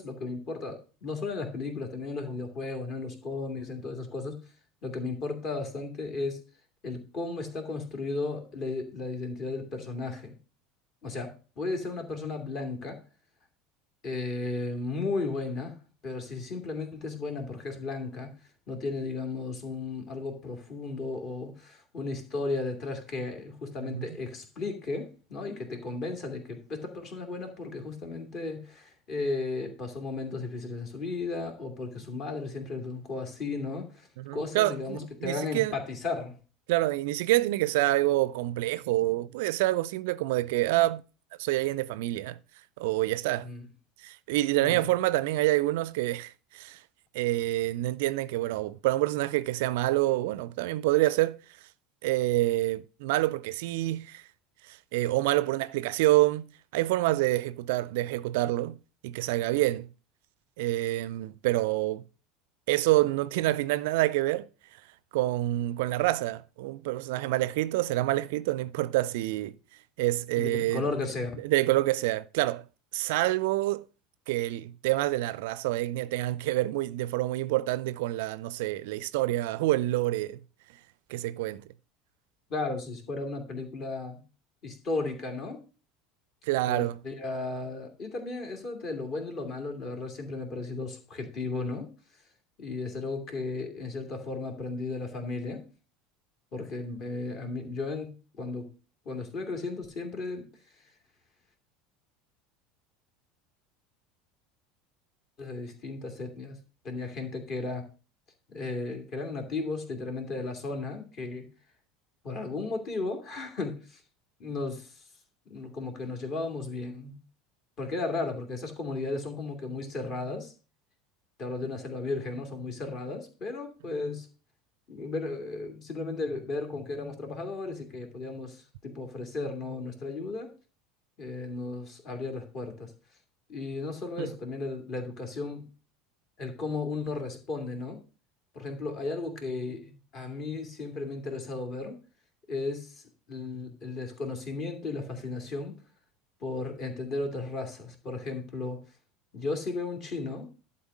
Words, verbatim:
lo que me importa, no solo en las películas, también en los videojuegos, ¿no? En los cómics, en todas esas cosas, lo que me importa bastante es el cómo está construido la, la identidad del personaje. O sea, puede ser una persona blanca, eh, muy buena, pero si simplemente es buena porque es blanca, no tiene, digamos, un, algo profundo o una historia detrás que justamente explique, ¿no? Y que te convenza de que esta persona es buena porque justamente eh, pasó momentos difíciles en su vida o porque su madre siempre le educó así, ¿no? Ujú. Cosas, Claro, digamos, que te ni hagan siquiera, empatizar. claro, y ni siquiera tiene que ser algo complejo, puede ser algo simple como de que, ah, soy alguien de familia, o ya está. Mm, Y de la misma claro. forma también hay algunos que eh, no entienden que, bueno, para un personaje que sea malo, bueno, también podría ser eh, malo porque sí, eh, o malo por una explicación. Hay formas de ejecutar, de ejecutarlo y que salga bien. Em, pero eso no tiene al final nada que ver con, con la raza. Un personaje mal escrito será mal escrito, no importa si es Del color eh, que sea. del color que sea. Claro, salvo que el tema de la raza o etnia tengan que ver muy, de forma muy importante con la, no sé, la historia o el lore que se cuente. Claro, si fuera una película histórica, ¿no? Claro. Podría... Y también eso de lo bueno y lo malo, la verdad siempre me ha parecido subjetivo, ¿no? Y es algo que en cierta forma aprendí de la familia, porque me- a mí, yo en- cuando, cuando estuve creciendo siempre de distintas etnias, tenía gente que era, eh, que eran nativos literalmente de la zona, que por algún motivo nos, como que nos llevábamos bien. Porque era raro, porque esas comunidades son como que muy cerradas. Te hablo de una selva virgen, ¿no? Son muy cerradas, pero pues ver, eh, simplemente ver con que éramos trabajadores y que podíamos tipo ofrecer, ¿no? Nuestra ayuda, eh, nos abría las puertas. Y no solo eso, también la, la educación, el cómo uno responde, ¿no? Por ejemplo, hay algo que a mí siempre me ha interesado ver, es el, el desconocimiento y la fascinación por entender otras razas. Por ejemplo, yo si veo un chino,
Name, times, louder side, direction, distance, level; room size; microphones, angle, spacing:
voice 1, 0.0-4.4 4.8-6.4 6.8-10.3 11.0-13.0 14.0-15.8 16.0-18.3 18.7-34.1 34.3-36.4 43.4-43.7 44.6-44.8 70.4-71.4 82.5-84.2 84.6-85.6 86.7-91.9 92.6-95.6 96.5-98.1 98.3-98.7 99.1-100.5 105.4-106.6 106.8-107.9 108.5-111.5 112.2-114.0 114.4-115.0 115.5-117.2 117.8-120.5 121.4-124.3 124.9-130.5 131.2-132.9 133.5-135.6 136.4-138.0 138.5-142.0 142.5-142.9 143.3-145.8 146.4-148.8 149.3-150.5, left 3 dB, 45° left, 2.4 m, -35 dB
voice 2, 34.2-35.7 36.7-41.0 41.4-42.4 42.8-43.5 44.0-46.8 47.1-51.4 52.0-54.2 54.7-56.5 56.7-58.8 59.0-59.9 60.6-62.0 62.7-64.5 65.1-69.5 70.0-70.9 71.4-72.6 72.9-73.8 74.3-80.4 81.1-81.6 86.4-87.0 134.2-134.3, right 17 dB, 60° right, 0.4 m, -27 dB
11.5 x 3.8 x 6.5 m
figure-of-eight pair, 70°, 0 cm